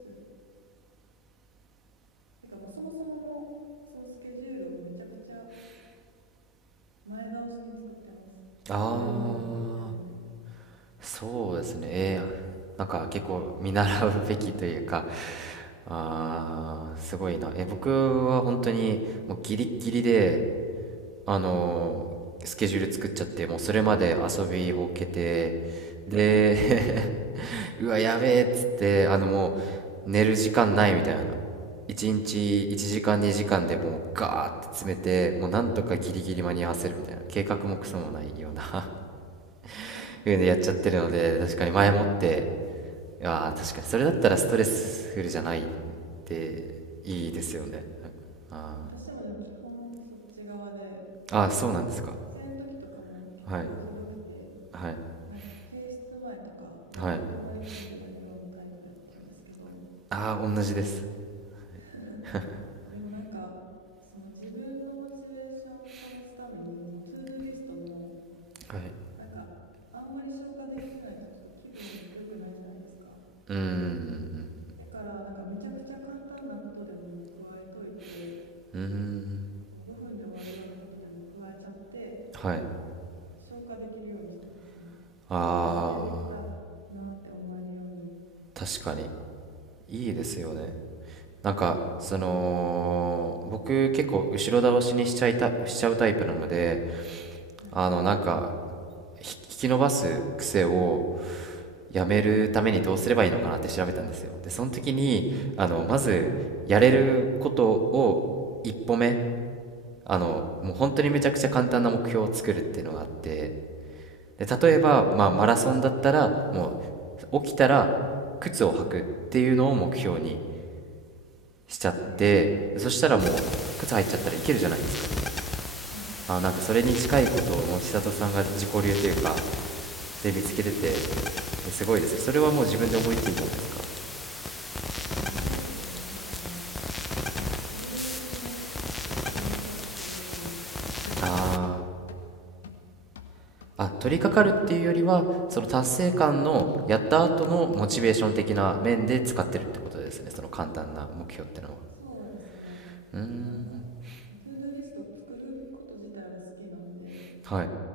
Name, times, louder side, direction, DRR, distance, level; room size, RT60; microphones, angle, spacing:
voice 1, 2.4-3.5 3.9-5.5 7.0-8.3 8.8-9.5 9.7-10.2 26.1-26.4 39.8-40.1 47.8-47.9 48.8-51.1 52.3-54.5 55.3-59.8 61.8-62.3 62.9-63.6 64.1-68.1 69.2-69.5 69.9-73.2 74.8-78.4 79.7-82.2 83.4-85.0 85.6-86.5 86.9-88.2 90.4-90.6 97.6-97.8 122.0-122.4 125.8-126.1 135.2-136.6 137.6-138.7 139.0-140.9 151.9-152.9 153.4-153.8 154.3-157.2, right 1 dB, 75° right, 2 dB, 4.3 m, -41 dB
voice 2, 8.7-9.9 11.0-12.4 12.9-20.4 21.3-22.0 22.4-29.8 30.1-31.3 32.0-38.9 39.6-42.4 43.2-45.9 46.3-46.6 47.0-47.8 48.5-48.8 51.3-52.1 53.5-53.7 54.7-55.0 56.9-57.2 57.7-57.8 60.1-61.0 61.7-61.8 62.3-62.4 66.0-66.1 68.7-68.9 71.8-72.0 73.5-74.5 78.7-79.4 82.4-82.6 85.3-86.2 88.6-89.1 89.9-90.7 91.1-97.4 97.7-98.5 99.2-101.6 101.9-106.3 106.7-108.2 108.6-109.2 110.1-113.5 114.4-116.7 117.3-117.9 118.4-119.0 119.3-120.4 121.7-122.5 122.7-123.5 123.8-125.1 126.3-129.8 130.2-131.1 131.7-133.9 137.1-137.3 141.2-141.8 143.8-151.8 153.1-153.8 154.1-154.2 157.5-157.7, right 4 dB, 25° right, 6 dB, 2.5 m, -26 dB
sound 1, 123.2-141.6, left 2 dB, 5° left, 1.3 m, -34 dB
sound 2, 132.3-132.5 133.0-133.2 133.8-133.9 134.5-134.6 135.1-135.2 135.6-135.8 136.2-136.3 136.8-137.0 137.4-137.6 138.0-138.1 138.6-138.7 139.3-139.5 139.9-140.0 140.5-140.7 141.1-142.3 142.6-142.9 143.2-144.8 145.1-145.2 145.5-145.7 146.1-146.3 146.6-147.1 147.4-148.1 148.6-148.8 149.3-150.5, left 6 dB, 65° left, 2.0 m, -45 dB
22.0 x 15.5 x 8.6 m, 2.2 s
figure-of-eight pair, 90°, 0 cm